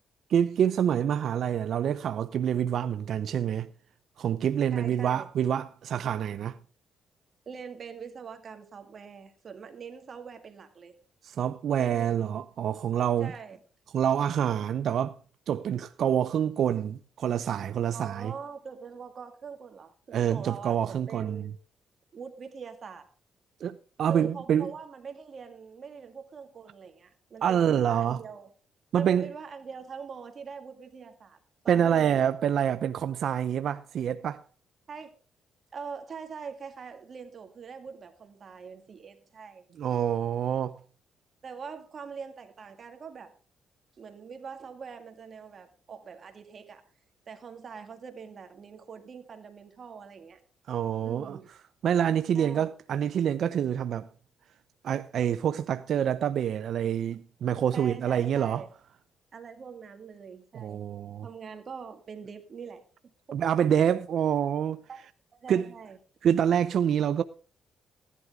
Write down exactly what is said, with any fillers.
กิฟกิฟสมัยมหาลัยเนี่ยเราได้ข่าวว่ากิฟเรียนวิศวะเหมือนกันใช่ไหมของกิฟเรียนใช่ใช่เป็นวิศวะวิศวะสาขาไหนนะเรียนเป็นวิศวกรรมซอฟต์แวร์ส่วนมากเน้นซอฟต์แวร์เป็นหลักเลยซอฟต์แวร์เหรออ๋อของเราใช่ของเราอาหารแต่ว่าจบเป็นกวเครื่องกลคนละสายคนละอ๋อสายจบเป็นวกเครื่องกลเหรอเออของจบกวเราอ่ะจเครื่องกลบเป็นวุฒิวิทยาศาสตร์เอออ๋อคือเป็นเป็นเพราะเพราะว่ามันไม่ได้เรียนไม่ได้เรียนพวกเครื่องกลอะไรเงี้ยมันอ๋อเป็นวิศเหรอวะอันเดียวมันเป็นมันเป็นวิศวะอันเดียวทั้งมอที่ได้วุฒิวิทยาศาสตร์ตเป็นอะไรอนนั้นอ่ะเป็นอะไรอ่ะเป็นคอมไซอย่างงี้ป่ะ ซี เอส ป่ะใช่เออใช่ใช่คล้ายๆเรียนจบคือได้วุฒิแบบคอมไซเป็น ซี เอส ใช่ อ๋อแต่ว่าความเรียนแตกต่างกันก็แบบเหมือนวิศวะซอฟต์แวร์มันจะแนวแบบออกแบบอาร์ติเทคอะแต่คอมไซเขาจะเป็นแบบเน้นโคดดิ้งฟันดัมเมนทัลอะไรอย่างเงี้ยอ๋ออืมไม่ละอันนี้ที่เรีใช่ยนก็อันนี้ที่เรียนก็คือทำแบบไอไอพวกสตรัคเจอร์ดัตต้าเบสอะไรไมโครสใช่วิตอะไรใช่ใช่อย่างเงี้ยเหรออะไรพวกนั้นเลยใช่อ๋อ ทำงานก็เป็นเดฟนี่แหละ เอาเป็นเดฟอ๋อใช่คือใช่คือตอนแรกช่วงนี้เราก็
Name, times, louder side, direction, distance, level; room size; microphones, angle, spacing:
voice 1, 0.3-3.7 4.2-6.6 11.2-13.3 13.9-15.1 15.5-18.3 20.1-21.5 23.6-24.7 27.4-28.2 28.9-29.3 31.7-34.4 39.8-40.8 50.7-51.4 51.8-54.1 54.8-58.6 60.5-61.3 63.3-64.8 65.5-65.7 66.2-67.2, right 9 dB, 65° right, 0.6 m, -27 dB
voice 2, 4.7-5.3 7.5-11.0 11.9-12.3 13.2-13.6 17.9-21.5 22.1-23.1 24.1-28.5 28.9-31.4 31.6-32.3 34.9-35.1 35.7-39.6 41.4-43.3 44.0-46.8 47.3-50.4 51.0-51.5 52.4-52.7 57.7-58.7 59.3-60.8 61.2-62.8 63.3-63.4 64.9-65.0 65.4-66.0, right 6 dB, 45° right, 2.0 m, -43 dB
16.0 x 11.0 x 3.6 m
cardioid pair, 90°, 0 cm